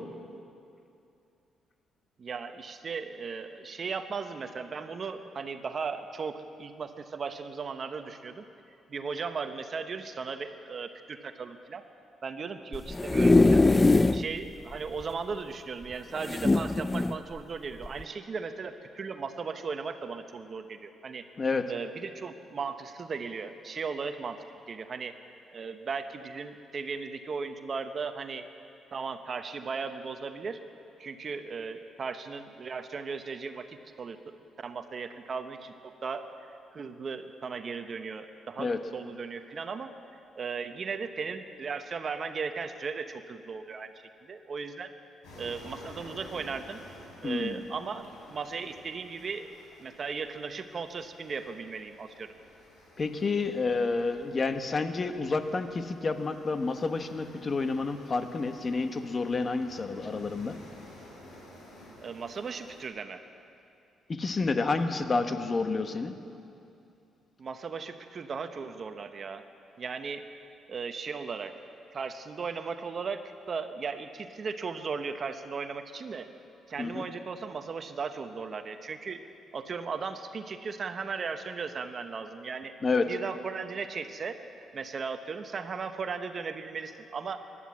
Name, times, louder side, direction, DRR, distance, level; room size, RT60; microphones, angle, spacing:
voice 1, 2.2-8.4 8.9-11.8 12.2-13.6 14.1-21.3 21.7-24.4 24.7-25.1 25.5-28.5 28.9-30.6 31.0-36.2 36.7-39.9 40.4-43.9 44.3-44.9 45.4-46.8 47.2-49.5 49.8-52.3 62.0-63.2 67.4-69.4 69.8-70.2 70.7-71.5 71.9-76.3 76.7-79.2 79.5-82.7 83.1-84.4 84.7-87.4, right 5 dB, 45° right, 8 dB, 0.8 m, -37 dB
sound 1, 12.7-14.3 14.7-14.8 15.0-15.1 16.2-17.2 17.8-18.0, left 2 dB, 20° left, 0.3 m, -21 dB
sound 2, 45.2-62.9, left 1 dB, 85° left, 5.1 m, -52 dB
voice 2, 47.2-47.6 53.0-60.6 64.1-66.2 76.8-77.0 82.8-83.1, left 3 dB, 35° left, 8 dB, 1.1 m, -29 dB
15.0 x 11.0 x 8.4 m, 2.7 s
cardioid pair, 90°, 0 cm